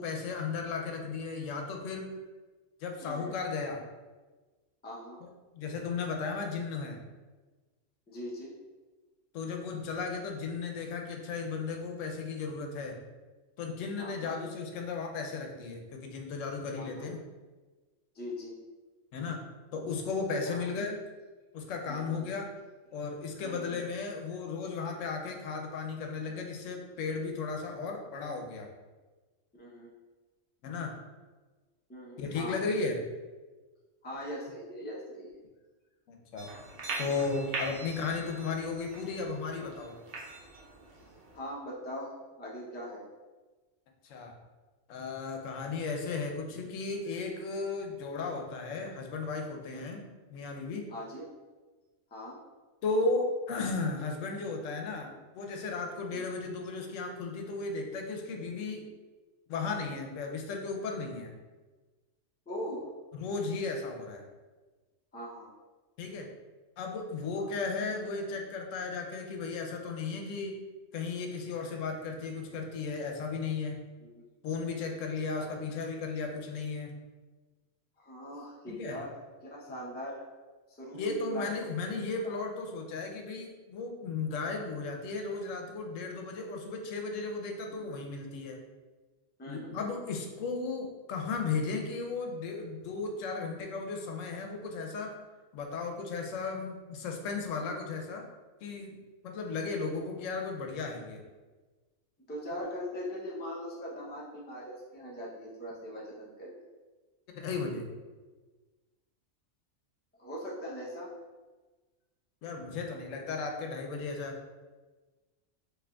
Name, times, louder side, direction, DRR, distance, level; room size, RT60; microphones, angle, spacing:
voice 1, 0.0-2.1 2.8-3.8 5.2-7.0 9.3-13.0 13.6-17.2 19.1-19.4 19.7-21.0 21.5-22.5 22.9-28.7 30.6-30.9 32.2-33.0 36.1-36.5 37.0-39.9 44.0-44.3 44.9-50.0 50.3-50.9 52.8-58.9 59.5-61.3 63.1-64.2 66.0-66.3 66.8-70.5 70.9-73.8 74.4-76.9 78.7-79.0 80.9-88.6 89.5-95.1 95.5-98.2 98.6-99.0 99.2-101.2 107.3-107.9 112.4-114.3, left 4 dB, 90° left, 2 dB, 1.0 m, -35 dB
voice 2, 3.0-3.4 4.8-5.2 8.1-8.5 14.0-14.3 16.7-17.1 18.1-18.5 20.5-20.7 21.9-22.3 23.4-23.8 29.5-29.9 31.9-32.5 34.0-35.4 37.7-37.8 41.3-43.0 49.7-49.9 50.9-51.3 52.1-52.4 62.5-62.9 65.1-65.5 67.3-67.5 74.0-74.2 75.3-75.5 78.0-79.1 79.4-80.2 80.7-81.7 82.2-82.4 89.4-89.9 102.3-106.6 110.2-111.1, equal, 15° left, -5 dB, 0.4 m, -41 dB
sound 1, 36.4-41.4, right 3 dB, 55° right, 0.9 m, -42 dB
4.8 x 2.7 x 2.3 m, 1.3 s
omnidirectional pair, 1.3 m